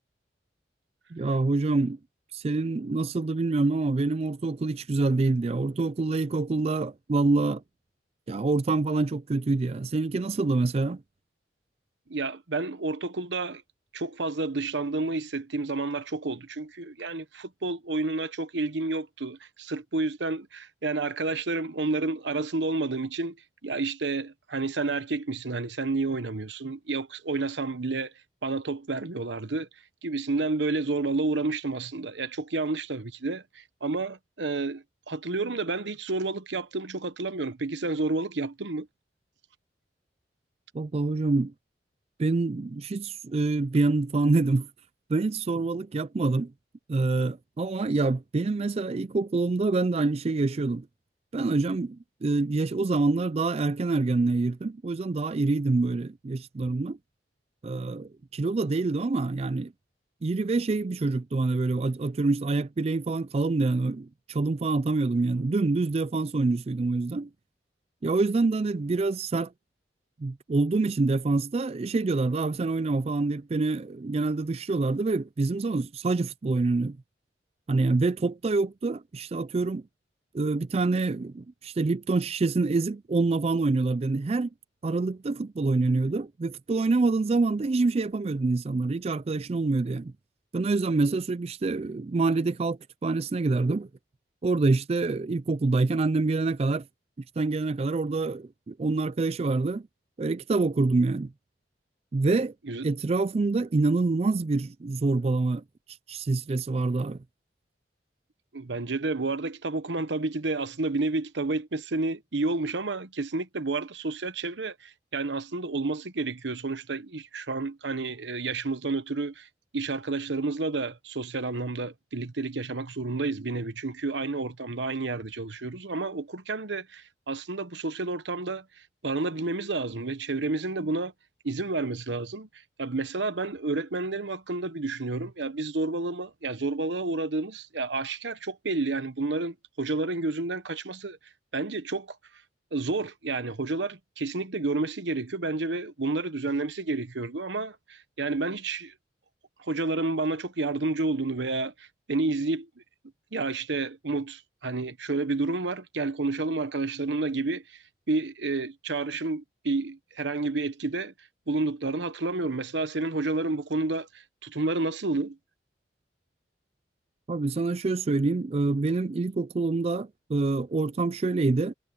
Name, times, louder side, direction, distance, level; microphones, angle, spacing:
voice 1, 1.1-2.0 2.3-7.6 8.3-11.0 40.7-41.5 42.2-44.7 45.1-46.5 46.9-50.9 51.3-57.0 57.6-59.7 60.2-67.3 68.0-69.5 70.2-77.0 77.7-79.8 80.3-84.5 84.8-90.1 90.5-93.9 94.4-96.9 97.4-99.9 100.2-101.3 102.1-102.5 102.8-105.6 106.1-107.2 167.3-171.7, right 3 dB, 35° right, 0.4 m, -26 dB
voice 2, 12.1-13.6 13.9-23.4 23.6-28.1 28.4-29.7 30.0-38.9 102.7-102.9 108.5-119.5 119.7-128.6 129.0-131.1 131.4-132.5 132.8-141.2 141.5-142.2 142.7-148.9 149.6-152.7 153.3-161.1 161.5-165.4, right 3 dB, 85° right, 1.0 m, -30 dB
head